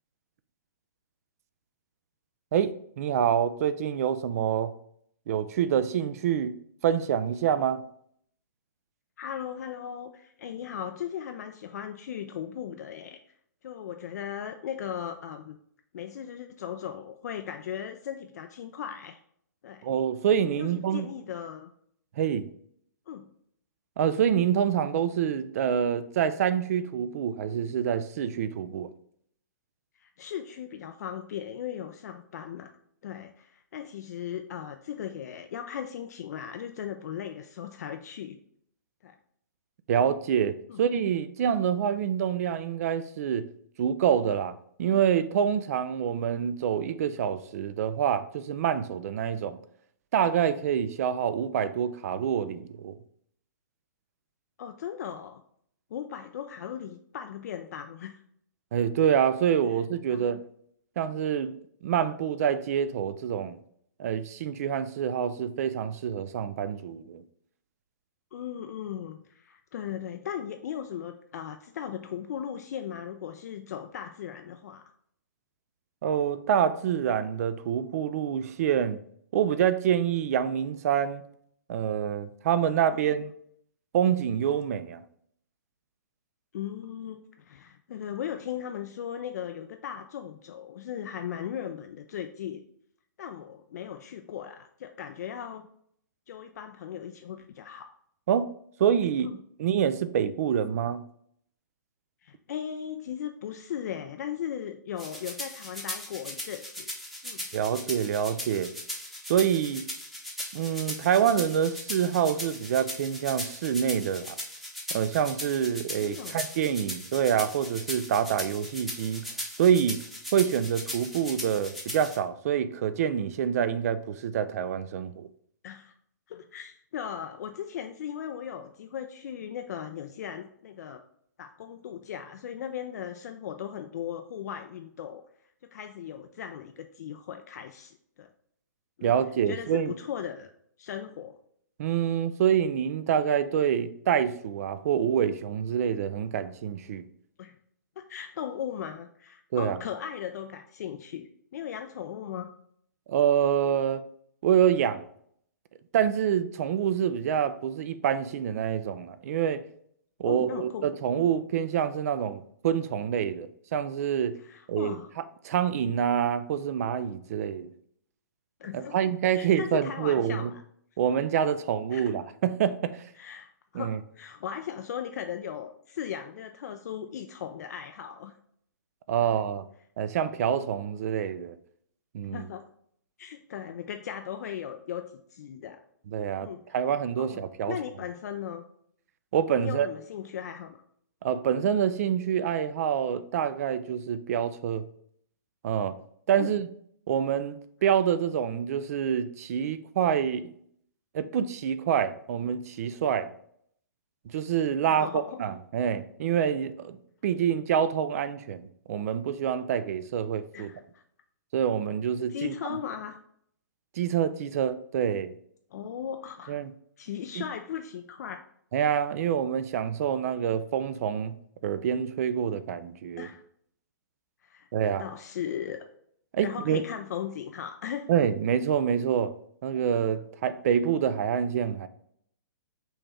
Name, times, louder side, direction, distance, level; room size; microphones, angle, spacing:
voice 1, 2.5-4.7 5.3-6.5 6.8-7.8 19.8-21.1 22.2-22.5 24.0-28.9 39.9-43.5 43.8-49.6 50.1-53.0 58.7-60.4 61.0-61.6 61.8-63.6 64.0-67.2 76.0-79.0 79.3-81.2 81.7-83.3 83.9-85.0 98.3-98.5 98.8-99.3 99.6-101.0 107.5-108.7 109.3-109.9 110.5-114.4 114.9-119.3 119.6-120.0 120.3-125.3 139.0-139.9 141.8-147.1 149.5-149.8 153.1-154.0 154.4-155.1 155.9-159.6 160.2-164.4 164.7-165.0 165.4-167.7 168.7-170.5 171.0-173.0 173.7-174.0 179.1-179.6 180.0-181.6 182.1-182.5 186.1-186.5 186.7-187.8 189.3-189.9 191.2-194.9 195.6-196.0 196.3-196.7 197.1-200.5 201.1-203.3 204.3-207.0 207.2-210.7 211.5-212.5 214.0-215.3 216.5-216.7 217.4-217.5 218.7-221.4 221.6-223.3 224.7-225.0 226.3-226.8 228.1-229.3 229.6-231.9, right 8 dB, 50° right, 0.4 m, -26 dB
voice 2, 9.2-13.2 13.6-15.6 15.9-19.2 19.6-19.9 20.5-21.7 23.1-23.3 30.0-32.7 33.0-38.4 39.0-39.2 40.7-40.8 54.6-55.4 55.9-58.2 60.1-60.4 68.3-74.9 82.9-83.1 86.5-92.6 93.2-95.7 96.3-97.9 99.2-99.4 102.2-106.9 107.2-107.4 116.0-116.4 125.6-125.9 126.3-131.0 131.4-135.3 135.6-138.3 139.0-139.1 139.5-140.5 140.8-141.4 147.4-147.6 148.0-152.5 160.2-160.9 164.4-165.1 168.6-169.0 169.3-170.6 171.9-172.0 173.2-178.3 179.2-179.3 182.3-182.6 183.2-185.8 186.4-186.7 187.2-188.6 189.6-190.8 196.4-196.5 204.9-205.4 210.5-211.0 212.3-213.2 215.7-216.6 217.0-218.4 223.2-223.4 224.4-225.9 226.4-228.1, left 9 dB, 55° left, 0.4 m, -37 dB
sound 1, 105.0-122.2, left 1 dB, ahead, 0.8 m, -38 dB
5.5 x 2.8 x 3.4 m
hypercardioid pair, 125°, 10 cm